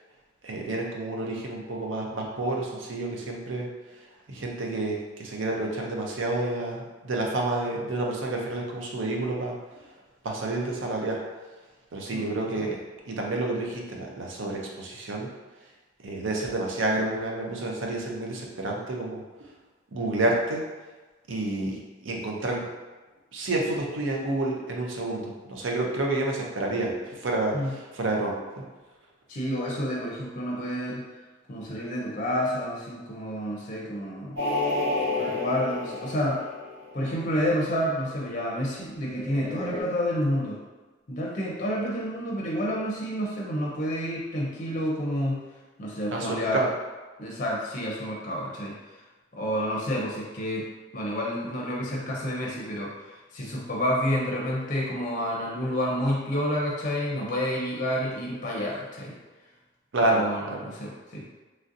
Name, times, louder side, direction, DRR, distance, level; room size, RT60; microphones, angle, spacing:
voice 1, 0.4-3.7 4.3-9.6 10.2-11.2 11.9-12.8 13.1-15.3 16.0-19.2 19.9-20.6 21.3-22.6 23.3-26.9 27.2-28.7 46.1-46.7 59.9-60.6, right 2 dB, 85° right, -1 dB, 0.6 m, -29 dB
voice 2, 29.3-31.0 31.5-34.4 35.2-36.4 36.9-40.6 41.1-45.4 45.8-46.7 47.2-48.8 49.3-50.7 50.9-52.9 53.3-59.2 60.0-61.4, equal, 40° left, -3 dB, 0.5 m, -29 dB
sound 1, 34.4-37.0 39.1-39.8, left 2 dB, 60° right, 1.3 m, -30 dB
3.1 x 2.6 x 2.5 m, 1.2 s
head